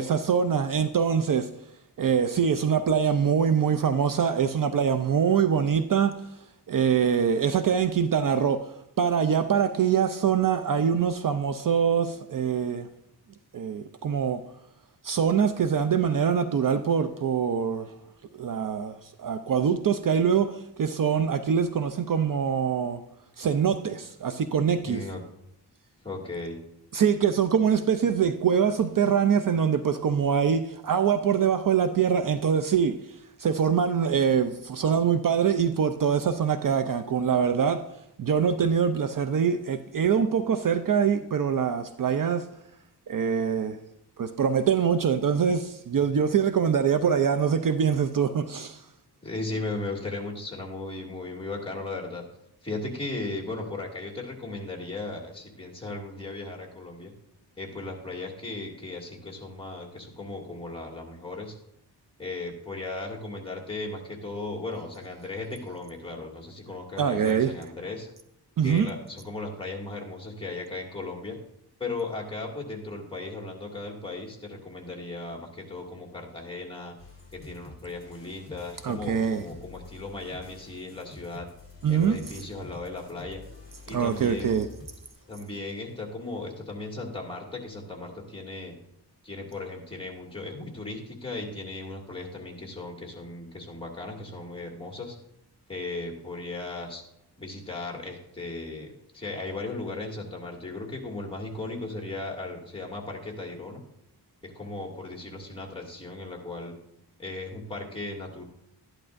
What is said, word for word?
esa zona. Entonces, eh, sí, es una playa muy, muy famosa, es una playa muy bonita. Eh, esa queda en Quintana Roo. Para allá, para aquella zona, hay unos famosos eh, eh, como zonas que se dan de manera natural por, por los acueductos que hay luego, que son, aquí les conocen como cenotes, así con X. No. Ok. Sí, que son como una especie de cuevas subterráneas en donde pues como hay agua por debajo de la tierra, entonces sí, se forman eh, zonas muy padres y por toda esa zona queda Cancún, la verdad. Yo no he tenido el placer de ir, he, he ido un poco cerca ahí, pero las playas eh, pues prometen mucho, entonces yo, yo sí recomendaría por allá, no sé qué piensas tú. Sí, sí, me, me gustaría mucho, suena muy, muy, muy bacano, la verdad. Fíjate que, bueno, por acá yo te recomendaría, si piensas algún día viajar a Colombia, eh, pues las playas que, que así que son más, que son como, como la- las mejores, eh, podría recomendarte más que todo, bueno, San Andrés es de Colombia, claro, no sé si conozcas la Ok. isla de San Andrés, que Ujú. la- son como las playas más hermosas que hay acá en Colombia, pero acá, pues dentro del país, hablando acá del país, te recomendaría más que todo como Cartagena, que tiene unas playas muy lindas, Ok. como, como, como estilo Miami, así en la ciudad, en los Ujú. edificios al lado de la playa. Y Ok, ok. también, también está como, está también Santa Marta, que Santa Marta tiene, tiene, por ejemplo, tiene mucho, es muy turística y tiene unas playas también que son, que son, que son bacanas, que son muy hermosas. Eh, podrías visitar, este, sí, hay varios lugares en Santa Marta. Yo creo que como el más icónico sería, al- se llama Parque Tayrona, que es como, por decirlo así, una atracción en la cual eh, es un parque natural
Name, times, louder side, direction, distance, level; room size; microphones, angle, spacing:
voice 1, 0.0-1.5 2.0-6.2 6.7-8.7 9.0-12.9 13.5-14.4 15.0-17.9 18.4-23.0 23.4-25.0 26.9-32.9 33.4-37.8 38.2-42.4 43.1-43.8 44.2-48.8 67.0-67.5 68.6-68.9 78.8-79.4 81.8-82.2 83.9-84.7, right 7 dB, 50° right, 0.6 m, -24 dB
voice 2, 24.8-25.3 26.0-26.6 49.2-52.3 52.6-57.1 57.6-61.6 62.2-68.1 68.6-71.4 71.8-77.0 77.3-81.5 81.9-83.4 83.9-84.6 85.3-88.8 89.2-95.2 95.7-97.0 97.4-103.8 104.4-106.8 107.2-108.4, left 2 dB, 15° left, 2.2 m, -36 dB
sound 1, 77.0-86.1, left 2 dB, 30° left, 4.2 m, -48 dB
13.0 x 11.0 x 2.6 m
wide cardioid pair, 105°, 41 cm